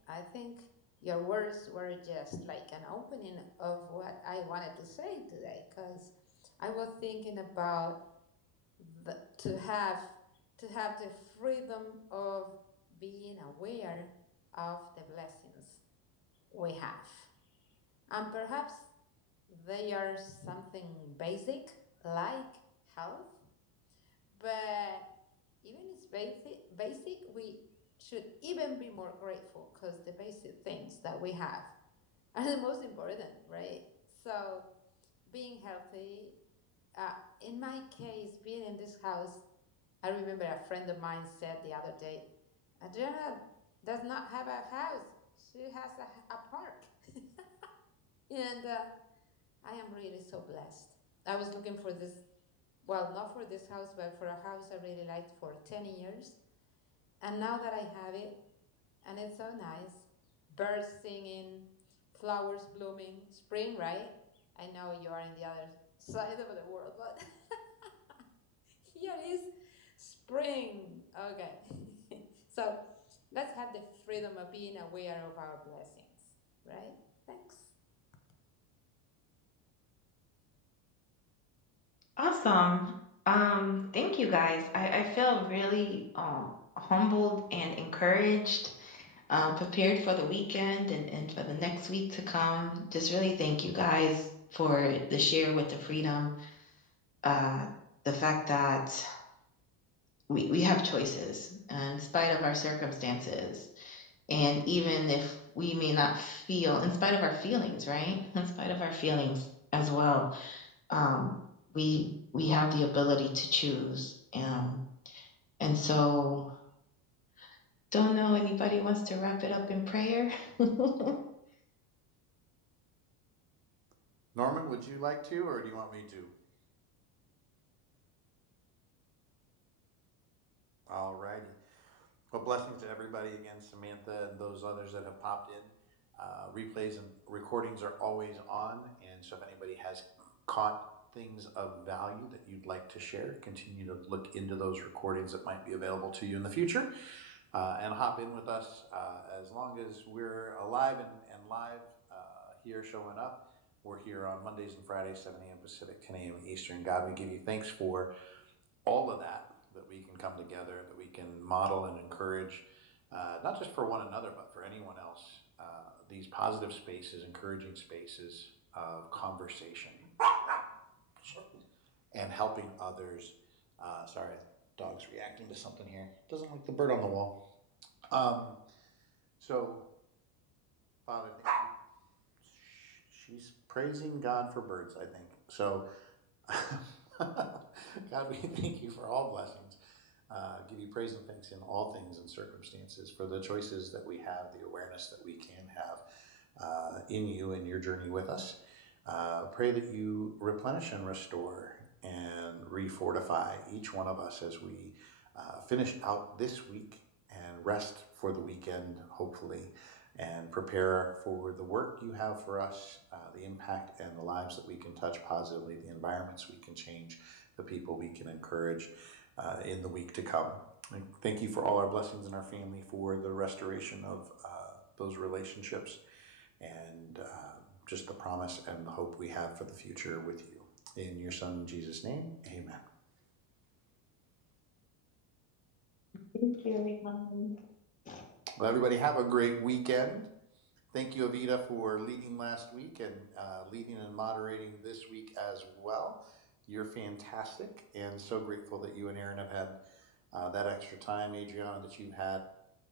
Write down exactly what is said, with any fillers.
I think your words were just like an opening of what I wanted to say today, because I was thinking about the, to have to have the freedom of being aware of the blessings we have. And perhaps they are something basic, like health, but even if it's basic, basic, we should even be more grateful, because the basic things that we have are the most important, right? So being healthy, uh, in my case, being in this house, I remember a friend of mine said the other day, Adriana does not have a house, she has a, a park. And uh, I am really so blessed. I was looking for this, well, not for this house, but for a house I really liked for ten years. And now that I have it, and it's so nice, birds singing, flowers blooming, spring, right? I know you are in the other side of the world, but here is spring, okay. So let's have the freedom of being aware of our blessings, right? Thanks. Awesome. Um, thank you guys. I, I feel really um, humbled and encouraged, um, prepared for the weekend and, and for the next week to come. Just really thank you guys for the share with the freedom. Uh, the fact that we, we have choices in spite of our circumstances. And even if we may not feel, in spite of our feelings, right? In spite of our feelings as well. Um, we we have the ability to choose. Um, and so, don't know, anybody wants to wrap it up in prayer? Norman, would you like to, or do you want me to? All righty. Well, blessings to everybody again, Samantha and those others that have popped in. Uh, replays and recordings are always on, and so if anybody has caught things of value that you'd like to share, continue to look into those recordings that might be available to you in the future, uh, and hop in with us. Uh, as long as we're alive and, and live uh, here showing up, we're here on Mondays and Fridays, seven a.m. Pacific, ten a.m. Eastern. God, we give you thanks for all of that, that we can come together, that we can model and encourage, uh, not just for one another, but for anyone else, uh, these positive spaces, encouraging spaces of conversation and helping others. Uh, sorry, dog's reacting to something here. Doesn't like the bird on the wall. Um, so, Father, thank you. She's praising God for birds, I think. So, God, we thank you for all blessings. Uh, give you praise and thanks in all things and circumstances for the choices that we have, the awareness that we can have uh, in you and your journey with us. Uh, pray that you replenish and restore and refortify each one of us as we uh, finish out this week and rest for the weekend, hopefully, and prepare for the work you have for us, uh, the impact and the lives that we can touch positively, the environments we can change, the people we can encourage uh, in the week to come. And thank you for all our blessings in our family, for the restoration of uh, those relationships, and uh, just the promise and the hope we have for the future with you. In your Son, Jesus' name, amen. Thank you, everyone. Well, everybody have a great weekend. Thank you, Avita, for leading last week and uh, leading and moderating this week as well. You're fantastic, and so grateful that you and Aaron have had uh, that extra time, Adriana, that you've had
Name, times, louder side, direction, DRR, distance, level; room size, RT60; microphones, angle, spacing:
voice 1, 0.1-0.6 1.0-6.1 6.6-7.9 8.8-10.1 10.6-12.5 12.9-14.1 14.5-15.6 16.5-17.3 18.1-18.8 19.5-21.7 22.0-22.4 22.9-23.2 24.3-25.0 25.6-27.5 28.0-31.6 32.3-33.8 34.2-34.6 35.3-36.3 36.9-37.1 37.4-39.4 40.0-42.2 42.8-43.4 43.8-45.0 45.4-46.7 47.0-47.1 48.3-48.9 49.6-50.8 51.2-52.1 52.8-56.3 57.2-58.3 59.0-59.9 60.6-61.6 62.1-64.1 64.6-65.7 66.0-67.4 67.8-67.9 68.9-71.9 72.1-72.2 72.5-72.7 73.3-73.8 74.1-76.0 76.6-76.9 77.3-77.6, left 7 dB, 65° left, 7 dB, 0.8 m, -41 dB
voice 2, 82.2-82.9 83.3-86.5 86.8-96.5 97.2-97.7 98.0-99.2 100.3-109.5 109.7-111.3 111.7-112.1 112.3-114.8 115.1-115.3 115.6-116.6 117.4-117.5 117.9-121.2 236.4-237.5 238.1-238.2, left 4 dB, 15° left, 3 dB, 0.5 m, -31 dB
voice 3, 124.3-126.3 130.9-132.1 132.3-135.7 136.1-140.7 141.1-151.8 152.1-153.3 153.8-158.4 158.8-159.4 159.7-170.7 171.2-171.6 172.1-173.3 173.8-174.4 174.8-177.3 178.1-178.5 179.4-179.8 181.1-181.7 182.5-186.1 186.5-187.5 187.7-206.8 207.3-220.6 220.9-230.6 231.0-232.8 238.5-240.2 240.9-246.4 246.7-247.7 247.9-252.4, right 6 dB, 85° right, 5 dB, 0.8 m, -38 dB
5.0 x 2.4 x 3.6 m, 0.76 s
supercardioid pair, 125°, 49 cm